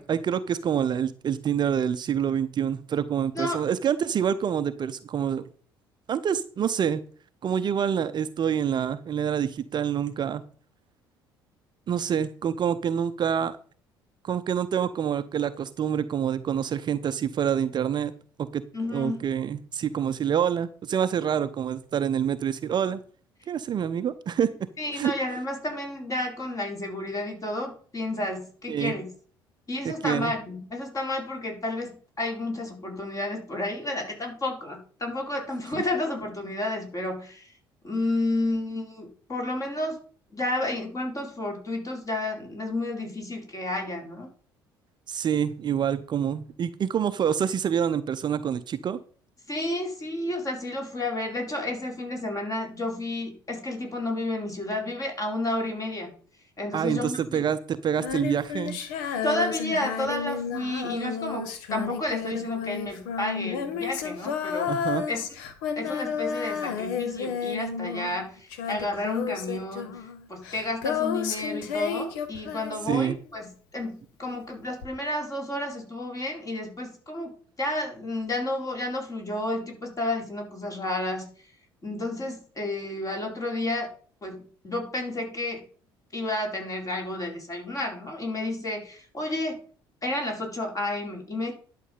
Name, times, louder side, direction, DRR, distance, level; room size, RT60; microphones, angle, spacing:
voice 1, 0.0-5.5 6.1-7.0 7.4-10.4 11.9-13.6 14.2-18.1 18.4-18.6 18.9-23.0 23.5-24.5 24.9-25.1 28.7-29.0 29.8-30.3 45.1-49.0 56.7-58.8 64.7-65.0 72.9-73.2, right 8 dB, 40° right, 12 dB, 0.7 m, -27 dB
voice 2, 18.7-19.2 24.8-29.1 29.7-37.5 37.8-40.0 40.3-44.3 49.5-56.1 56.6-57.4 59.2-64.7 65.1-65.2 65.8-70.0 70.3-73.5 73.7-81.3 81.8-83.9 84.2-85.6 86.1-89.6 90.0-91.5, left 1 dB, 30° left, 1 dB, 4.4 m, -31 dB
Female singing, 57.9-73.3 74.8-74.9, left 7 dB, 70° left, 1.4 m, -32 dB
11.0 x 6.7 x 5.3 m, 0.43 s
figure-of-eight pair, 55°, 12 cm